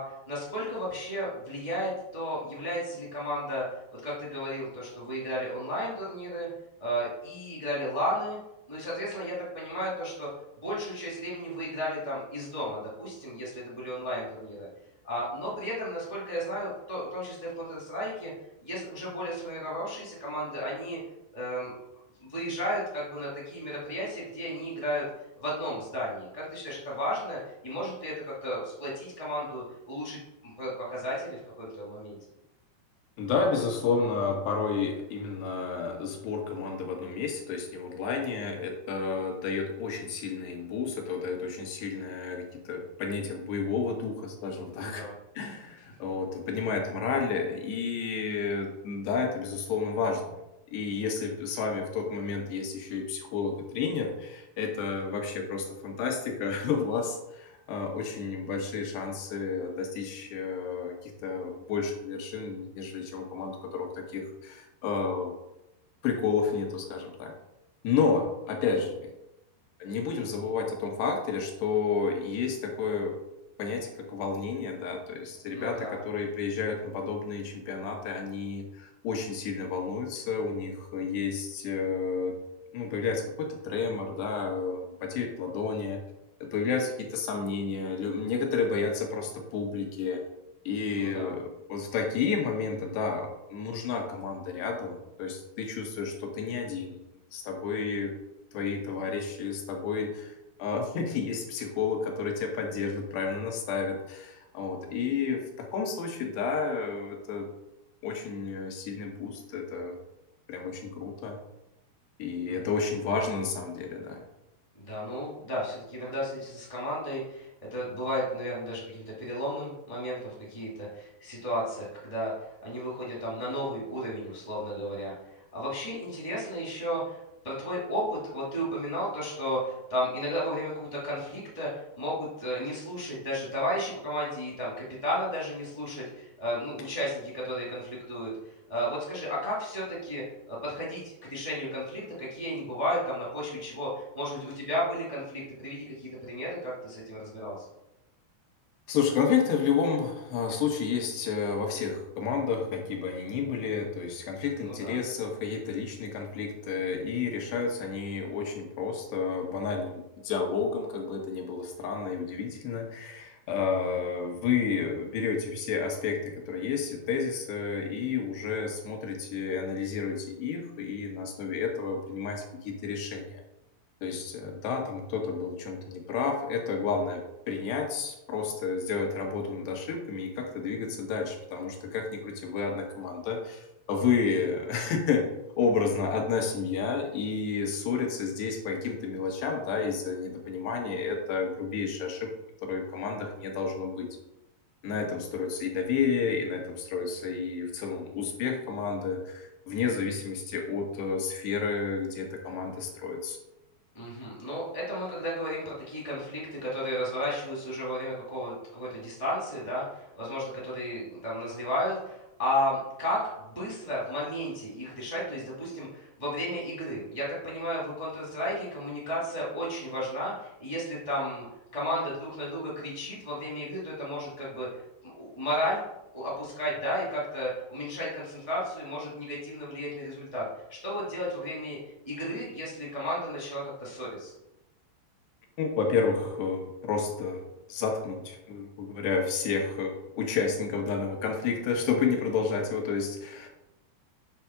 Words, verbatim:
Насколько вообще влияет то, является ли команда, вот как ты говорил, то, что вы играли онлайн-турниры, э, и играли ланы. Ну и, соответственно, я так понимаю, то, что большую часть времени вы играли там из дома, допустим, если это были онлайн-турниры. А, но при этом, насколько я знаю, то, в том числе в Counter-Strike, если уже более сформировавшиеся команды, они эм, выезжают как бы на такие мероприятия, где они играют в одном здании. Как ты считаешь, это важно? И может ли это как-то сплотить команду, улучшить п- показатели в какой-то моменте? Да, безусловно, порой именно сбор команды в одном месте, то есть не в онлайне, это дает очень сильный импульс, это дает очень сильное какие-то поднятие боевого духа, скажем так. Да. Вот, поднимает мораль, и да, это безусловно важно. И если с вами в тот момент есть еще и психолог и тренер, это вообще просто фантастика. У вас а, очень большие шансы достичь э, каких-то больших вершин, нежели чем у команд, у которых таких э, приколов нету, скажем так. Но, опять же, не будем забывать о том факторе, что есть такое понятие, как волнение, да, то есть Ну ребята, да. которые приезжают на подобные чемпионаты, они очень сильно волнуются, у них есть, э, ну, появляется какой-то тремор, да, э, потеют ладони, появляются какие-то сомнения, лю- некоторые боятся просто публики, Ну и да. э, вот в такие моменты, да, нужна команда рядом, то есть ты чувствуешь, что ты не один, с тобой твои товарищи, с тобой а, есть психолог, который тебя поддержит, правильно наставит. Вот. И в таком случае, да, э, это очень э, сильный буст, это прям очень круто. И это очень важно на самом деле, да. Да, ну да, все-таки иногда встретиться с командой, это бывает, наверное, даже каким-то переломным моментом в какие-то ситуациях, когда они выходят там на новый уровень, условно говоря. А вообще интересно еще про твой опыт. Вот ты упоминал то, что там иногда во время какого-то конфликта могут э, не слушать даже товарищи по команде и там капитана даже не слушать, э, ну, участники, которые конфликтуют. Э, Вот скажи, а как все-таки подходить к решению конфликта? Какие они бывают, там, на почве чего? Может быть, у тебя были конфликты? Приведи какие-то примеры, как ты с этим разбирался. Слушай, конфликты в любом а, случае есть э, во всех командах, какие бы они ни были, то есть конфликты Ну да. интересов, какие-то личные конфликты, и решаются они очень просто, банальным диалогом, как бы это ни было странно и удивительно. А, Вы берете все аспекты, которые есть, все тезисы, и уже смотрите, анализируете их, и на основе этого принимаете какие-то решения. То есть, э, да, там кто-то был в чем-то неправ. Это главное принять, просто сделать работу над ошибками и как-то двигаться дальше. Потому что, как ни крути, вы одна команда, вы образно одна семья, и ссориться здесь по каким-то мелочам, да, из-за недопонимания, это грубейшая ошибка, которой в командах не должно быть. На этом строится и доверие, и на этом строится и в целом успех команды, вне зависимости от э, сферы, где эта команда строится. Мгм. Ну, это мы когда говорим про такие конфликты, которые разворачиваются уже во время какого-то какой-то дистанции, да, возможно, которые там назревают. А как быстро в моменте их решать? То есть, допустим, во время игры. Я так понимаю, в Counter-Strike коммуникация очень важна, и если там команда друг на друга кричит во время игры, то это может как бы м, мораль у- опускать, да, и как-то уменьшать концентрацию, и может негативно влиять на результат. Что вот делать во время игры, если команда начала как-то ссориться? Ну, во-первых, э, просто заткнуть, грубо говоря, всех э, участников данного конфликта, чтобы не продолжать его. То есть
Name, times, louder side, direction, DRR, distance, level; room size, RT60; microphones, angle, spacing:
voice 1, 0.0-3.6 3.9-6.5 6.8-8.4 8.7-10.3 10.6-14.7 15.0-18.3 18.6-21.0 21.3-21.7 22.2-25.0 25.4-32.2 44.7-45.1 75.5-76.0 90.9-91.4 112.5-112.7 114.8-122.3 122.6-127.2 127.4-138.3 138.7-147.6 154.6-154.9 203.9-221.4 221.7-224.7 225.0-225.8 226.1-231.8 232.0-234.3, equal, 20° left, -5 dB, 0.8 m, -33 dB
voice 2, 33.2-45.1 45.4-50.4 50.7-65.3 66.0-67.3 67.8-69.1 69.8-73.2 73.6-82.4 82.7-86.0 86.4-90.2 90.7-97.0 97.3-98.1 98.5-100.3 100.6-107.5 108.0-110.0 110.5-111.4 112.2-114.2 148.9-173.4 174.0-185.2 185.6-192.3 192.6-194.1 194.8-203.4 235.6-237.4 237.7-243.5, left 5 dB, 75° left, 2 dB, 3.1 m, -31 dB
8.2 x 3.4 x 5.8 m, 0.90 s
omnidirectional pair, 5.0 m